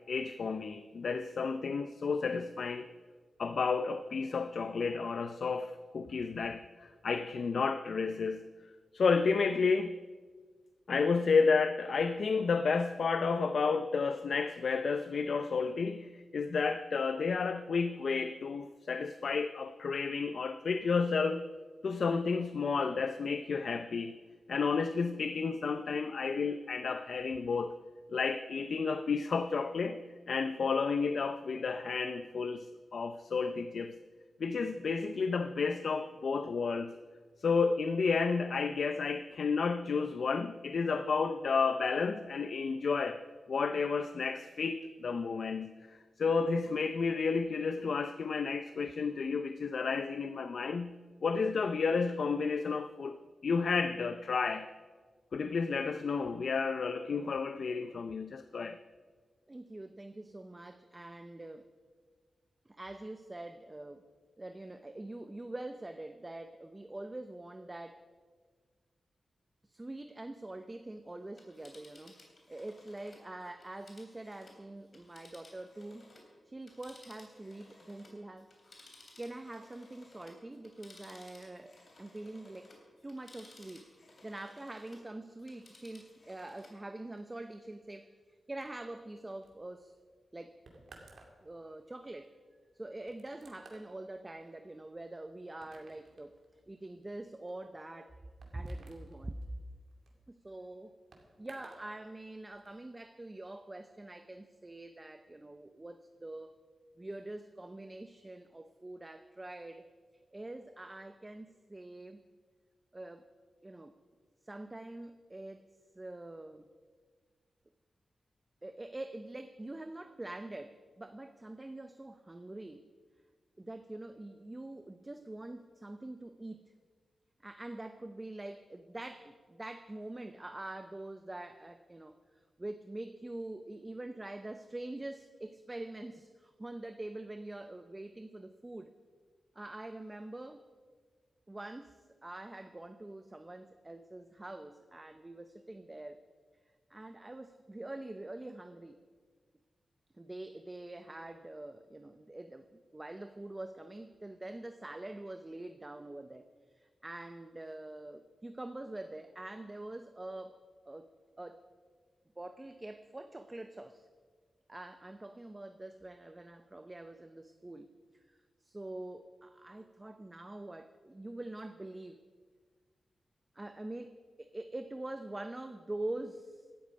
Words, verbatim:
age for me. There is something so satisfying about a piece of chocolate or a soft cookies that I cannot resist. So ultimately, I would say that I think the best part of about uh, snacks, whether sweet or salty, is that uh, they are a quick way to satisfy a craving or treat yourself to something small that make you happy. And honestly speaking, sometime I will end up having both, like eating a piece of chocolate and following it up with a handfuls of salty chips, which is basically the best of both worlds. So in the end, I guess I cannot choose one. It is about uh, balance and enjoy whatever snacks fit the moment. So this made me really curious to ask you my next question to you, which is arising in my mind. What is the weirdest combination of food you had uh, try? Could you please let us know? We are uh, looking forward to hearing from you. Just go ahead. Thank you. Thank you so much. And uh, as you said, uh, that you know, you you well said it that we always want that sweet and salty thing always together. You know, it's like uh, as you said, I've seen my daughter too. She'll first have sweet, then she'll have. Can I have something salty because I am feeling like too much of sweet. Then after having some sweet, she'll uh, having some salty. She'll say, "Can I have a piece of uh, s- like uh, chocolate?" So it, it does happen all the time that you know whether we are like uh, eating this or that, and it goes on. So yeah, I mean, uh, coming back to your question, I can say that you know what's the weirdest combination of food I've tried is I can say uh, you know sometimes it's uh, it, it, like you have not planned it, but but sometimes you're so hungry that you know you just want something to eat. A- and that could be like that that moment are are those that uh, you know which make you e- even try the strangest experiments on the table when you're uh, waiting for the food. Uh, I remember once I had gone to someone else's house and we were sitting there and I was really really hungry. They they had uh, you know it, while the food was coming till then the salad was laid down over there and uh, cucumbers were there and there was a, a, a bottle kept for chocolate sauce. I, I'm talking about this when I, when I probably I was in the school. So I thought, now what? You will not believe. I, I mean, it, it was one of those.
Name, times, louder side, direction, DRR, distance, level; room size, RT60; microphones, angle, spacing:
voice 1, 0.1-2.9 3.4-8.4 8.9-10.0 10.9-21.4 21.8-24.2 24.5-27.7 28.1-30.0 30.3-32.7 32.9-33.9 34.4-36.9 37.4-43.2 43.5-45.7 46.2-50.9 51.2-53.1 53.4-54.7 55.3-58.8, left 5 dB, 65° left, 10 dB, 0.5 m, -31 dB
voice 2, 59.5-61.7 62.7-64.1 64.4-68.1 69.6-72.2 72.5-76.1 76.5-78.5 79.2-82.7 83.0-83.9 84.2-89.9 90.3-90.6 91.4-92.3 92.7-96.4 96.7-98.2 98.5-99.4 100.3-101.0 101.4-106.6 107.0-109.8 110.3-112.2 112.9-113.3 113.6-114.0 114.4-115.7 116.0-116.7 118.6-122.9 123.6-126.7 127.4-138.9 139.5-140.6 141.5-146.2 146.9-149.0 150.1-152.7 152.9-160.6 160.9-161.1 161.4-161.6 162.4-164.1 164.7-172.2 173.5-176.6, right 2 dB, 20° right, 9 dB, 0.7 m, -45 dB
Telephone, 71.2-76.3 76.6-85.1 85.4-86.8 87.2-87.3, left 2 dB, 45° left, 3.2 m, -58 dB
sound 1, 88.6-101.9 102.2-102.8, right 3 dB, 70° right, 2.5 m, -60 dB
17.0 x 12.5 x 5.3 m, 1.5 s
wide cardioid pair, 110°, 0 cm